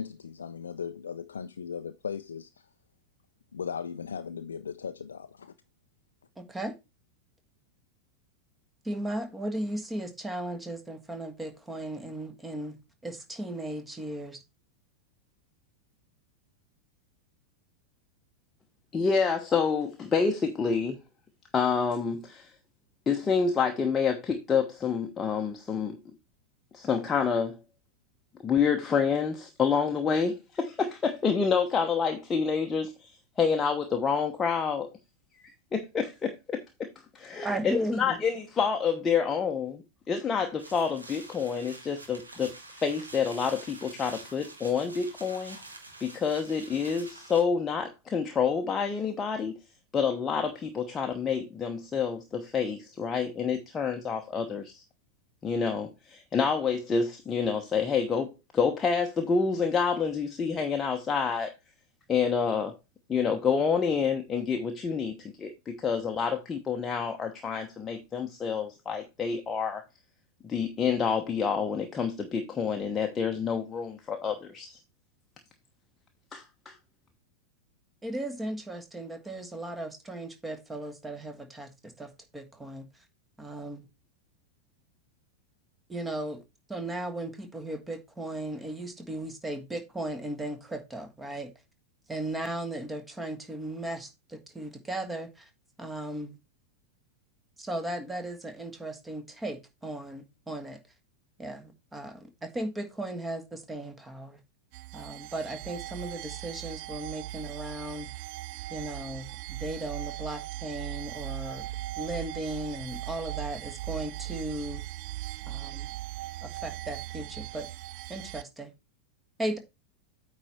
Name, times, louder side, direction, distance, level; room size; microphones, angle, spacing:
voice 1, 0.0-2.7 3.5-5.5, left 7 dB, 70° left, 0.4 m, -37 dB
voice 2, 6.4-6.7 8.8-12.7 13.0-14.4 37.4-38.2 78.0-82.9 83.4-83.8 85.9-86.4 86.7-91.5 92.1-95.5 95.8-96.4 97.6-100.8 101.4-104.4 104.9-108.1 108.7-111.7 112.0-114.8 115.5-115.9 116.4-117.7 118.1-118.7 119.4-119.6, right 1 dB, 10° right, 1.5 m, -36 dB
voice 3, 18.9-21.0 21.5-22.5 23.1-26.0 26.7-27.6 28.4-34.9 35.4-36.6 37.1-45.6 46.0-49.6 49.9-54.8 55.4-61.5 62.1-62.7 63.1-69.8 70.4-74.8 76.3-76.7, left 6 dB, 20° left, 1.0 m, -28 dB
sound 1, 40.6-47.4, right 2 dB, 75° right, 1.6 m, -47 dB
sound 2, 104.7-118.4, right 16 dB, 45° right, 0.4 m, -39 dB
8.9 x 4.0 x 4.5 m
figure-of-eight pair, 90°, 0 cm